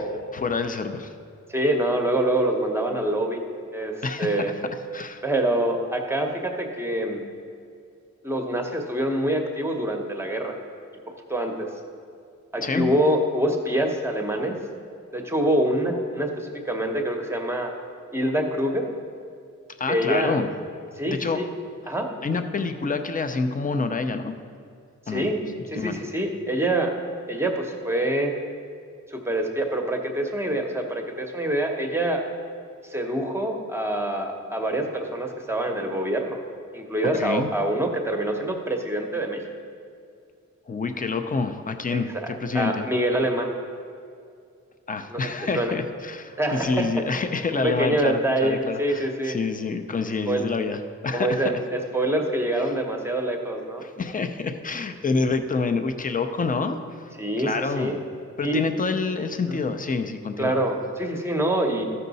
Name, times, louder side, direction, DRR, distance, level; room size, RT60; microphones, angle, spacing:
voice 1, 0.3-1.1 4.0-4.4 4.9-5.2 12.6-12.9 19.8-20.5 21.1-21.4 22.2-24.3 25.1-25.3 25.7-26.0 37.1-37.5 40.7-42.1 42.4-42.9 44.9-51.5 52.0-52.2 52.5-52.6 53.8-56.8 57.4-57.9 58.4-60.6, left 4 dB, 25° left, 7 dB, 0.5 m, -27 dB
voice 2, 1.5-3.4 3.7-4.5 5.2-7.2 8.2-10.5 11.3-11.7 12.5-14.6 15.1-17.7 18.1-18.9 19.9-20.4 21.0-21.5 21.9-22.1 25.1-25.4 25.7-26.9 27.3-28.3 29.1-32.2 32.9-36.4 36.7-39.4 41.9-43.5 45.1-45.7 46.4-46.9 47.5-49.4 50.3-50.4 51.1-53.9 57.2-58.0 58.4-58.6 59.5-59.6 60.4-61.8, right 1 dB, 10° right, 3 dB, 0.8 m, -25 dB
14.0 x 5.5 x 4.0 m, 2.4 s
wide cardioid pair, 160°, 31 cm